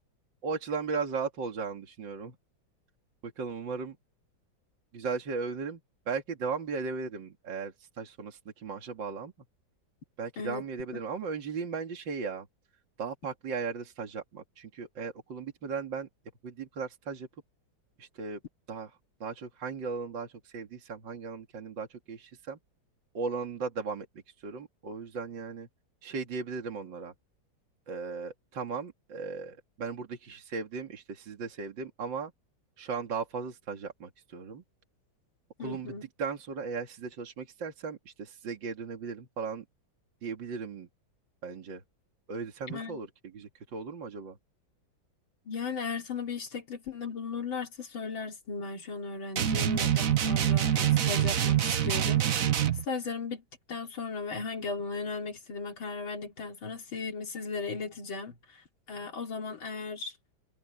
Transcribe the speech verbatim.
O açıdan biraz rahat olacağını düşünüyorum. Bakalım, umarım güzel şey öğrenirim. Belki devam bile edebilirim eğer staj sonrasındaki maaşa bağlı ama. Belki devam Evet. bile edebilirim ama önceliğim bence şey ya. Daha farklı yerlerde staj yapmak. Çünkü eğer okulum bitmeden ben yapabildiğim kadar staj yapıp işte daha daha çok hangi alanı daha çok sevdiysem, hangi alanı kendim daha çok geliştirsem o alanda devam etmek istiyorum. O yüzden yani şey diyebilirim onlara. Ee, tamam, ee, ben buradaki işi sevdim, işte sizi de sevdim ama şu an daha fazla staj yapmak istiyorum. Hı Okulum hı. bittikten sonra eğer sizde çalışmak istersem işte size geri dönebilirim falan diyebilirim bence. Öyle desem nasıl olur ki? Güzel, kötü olur mu acaba? Yani eğer sana bir iş teklifinde bulunurlarsa söylersin, ben şu an öğrenciyim ve daha fazla staj yapmak istiyorum. Stajlarım bittikten sonra ve hangi alana yönelmek istediğime karar verdikten sonra C V'mi sizlere ileteceğim. Ee, o zaman eğer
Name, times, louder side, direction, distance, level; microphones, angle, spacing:
voice 1, 0.4-2.4 3.2-4.0 4.9-5.8 6.1-9.3 10.2-12.5 13.0-16.1 16.4-17.3 18.0-18.4 18.7-18.9 19.2-22.6 23.1-24.1 24.4-25.7 26.0-27.1 27.9-32.3 32.8-34.6 35.6-35.9 36.2-39.6 40.2-40.9 41.4-41.8 42.3-43.1 43.3-44.4, right 5 dB, 70° right, 2.8 m, -36 dB
voice 2, 35.6-36.0 42.7-43.0 45.5-53.4 53.7-60.1, left 4 dB, 85° left, 3.7 m, -37 dB
sound 1, 49.4-52.8, right 10 dB, 50° right, 1.3 m, -25 dB
omnidirectional pair, 2.1 m